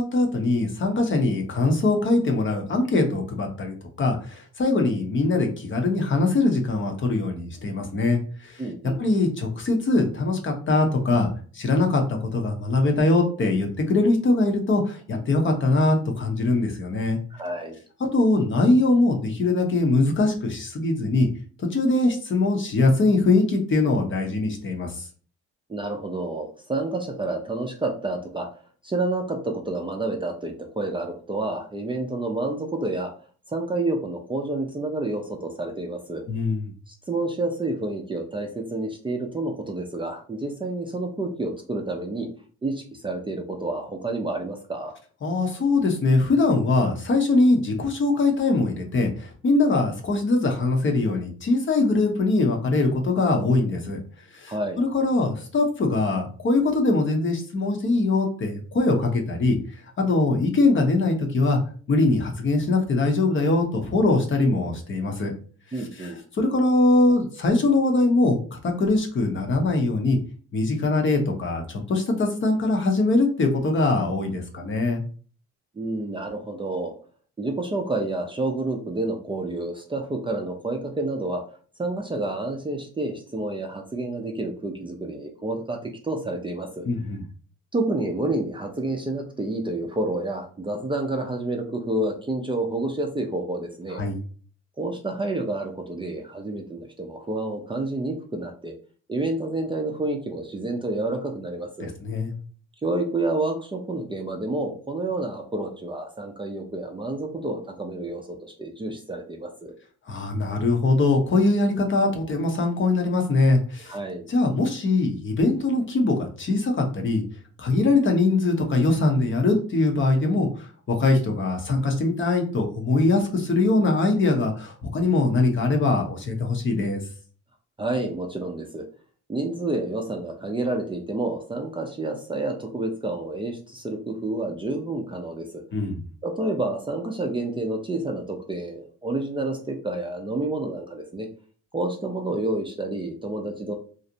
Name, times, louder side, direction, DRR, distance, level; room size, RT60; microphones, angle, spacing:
voice 1, 0.0-8.6 9.0-17.2 18.1-21.3 21.6-25.1 36.3-36.7 45.2-54.0 54.3-59.6 60.0-61.6 61.9-65.3 66.0-70.2 70.5-75.0 86.8-87.2 93.9-94.2 101.8-102.3 110.1-114.0 114.3-117.2 117.6-127.0 135.7-136.0, left 2 dB, 40° left, 2 dB, 0.7 m, -22 dB
voice 2, 8.6-9.0 17.3-17.8 25.7-28.5 28.8-33.1 33.5-36.2 36.9-42.3 42.6-45.0 54.5-54.8 65.7-66.2 75.8-76.9 77.4-81.4 81.8-86.9 87.7-94.0 94.8-98.7 99.1-101.9 102.8-109.7 113.9-114.3 127.8-128.9 129.3-135.6 136.2-141.3 141.7-143.7, right 2 dB, 15° right, 2 dB, 0.4 m, -29 dB
2.5 x 2.0 x 2.7 m, 0.41 s
cardioid pair, 90°, 30 cm